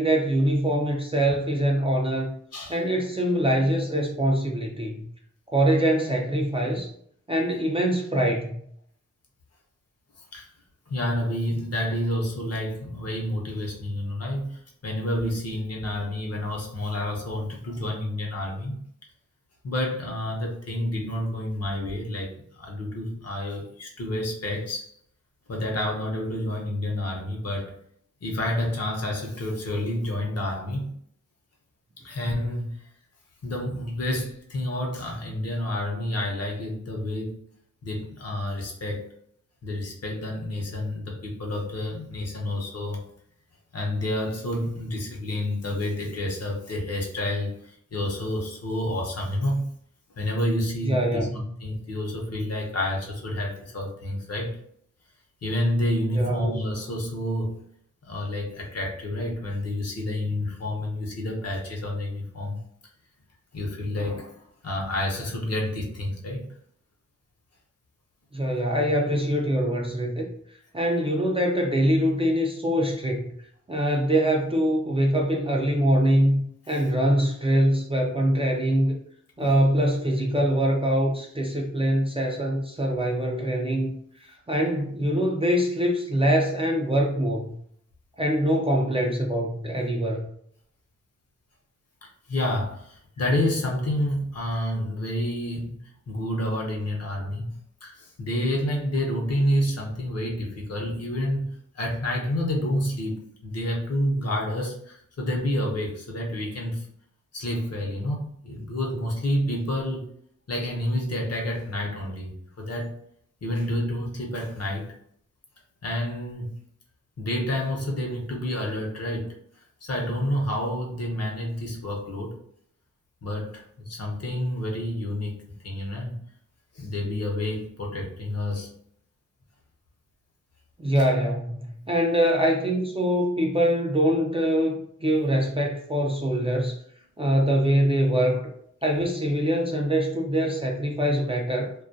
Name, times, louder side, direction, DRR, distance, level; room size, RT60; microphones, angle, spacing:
voice 1, 0.0-2.3 2.7-5.0 5.5-6.9 7.3-8.7 50.8-51.4 56.1-56.5 68.3-73.2 73.7-79.0 79.4-87.5 88.2-90.3 130.8-136.8 137.2-138.5 138.8-141.7, equal, 20° right, -1 dB, 0.3 m, -24 dB
voice 2, 10.9-18.8 19.6-24.9 25.5-27.8 28.2-30.9 32.0-32.7 33.4-37.3 37.8-39.1 39.6-43.0 43.7-49.6 50.2-54.6 55.4-57.6 58.0-62.6 63.5-66.5 79.4-79.5 92.0-95.8 96.1-97.6 97.8-101.5 101.7-106.9 107.3-110.1 110.5-113.0 113.4-114.9 115.8-116.5 117.2-122.4 123.2-125.4 125.6-126.2 126.7-128.7 131.0-131.1, left 1 dB, 55° left, 0 dB, 0.7 m, -29 dB
2.3 x 2.1 x 2.6 m, 0.66 s
wide cardioid pair, 90°, 31 cm